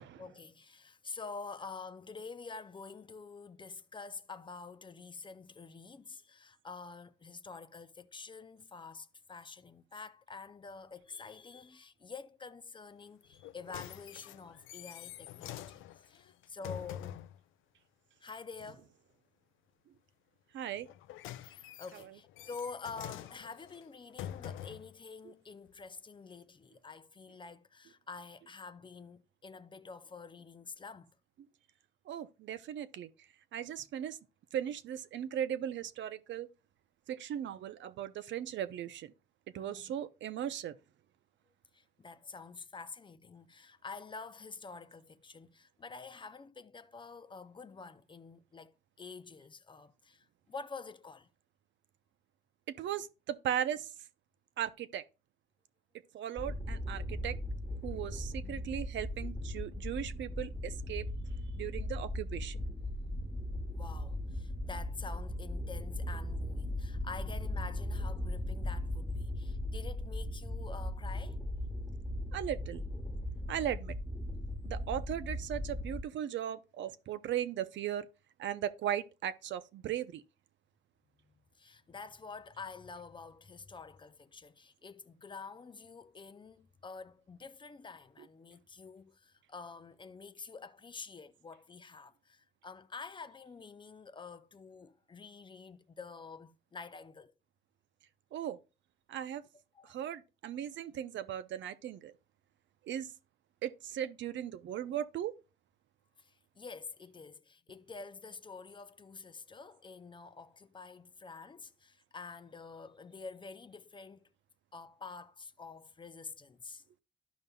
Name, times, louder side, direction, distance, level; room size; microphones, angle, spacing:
voice 1, 0.2-17.2 18.2-18.9 21.4-31.1 39.6-39.9 41.7-51.3 58.4-58.7 63.8-71.4 81.5-97.3 99.7-99.9 106.2-114.3 114.7-116.8, left 4 dB, 25° left, 0.4 m, -48 dB
sound 1, 13.3-17.4 20.8-24.9 25.7-25.8, left 11 dB, 85° left, 0.4 m, -46 dB
voice 2, 20.5-20.9 21.9-22.1 25.2-25.3 32.1-34.2 34.5-36.5 37.1-39.1 39.5-40.8 52.7-54.1 54.6-55.0 56.1-57.4 57.8-61.1 61.6-62.6 72.3-72.8 73.5-74.0 74.6-78.1 78.4-80.2 88.2-88.3 98.3-98.6 99.1-99.4 99.8-102.1 102.8-103.1 103.6-105.3, right 10 dB, 70° right, 0.6 m, -38 dB
sound 2, 56.4-76.0, left 1 dB, 5° left, 1.4 m, -38 dB
12.0 x 5.3 x 2.3 m
cardioid pair, 90°, 20 cm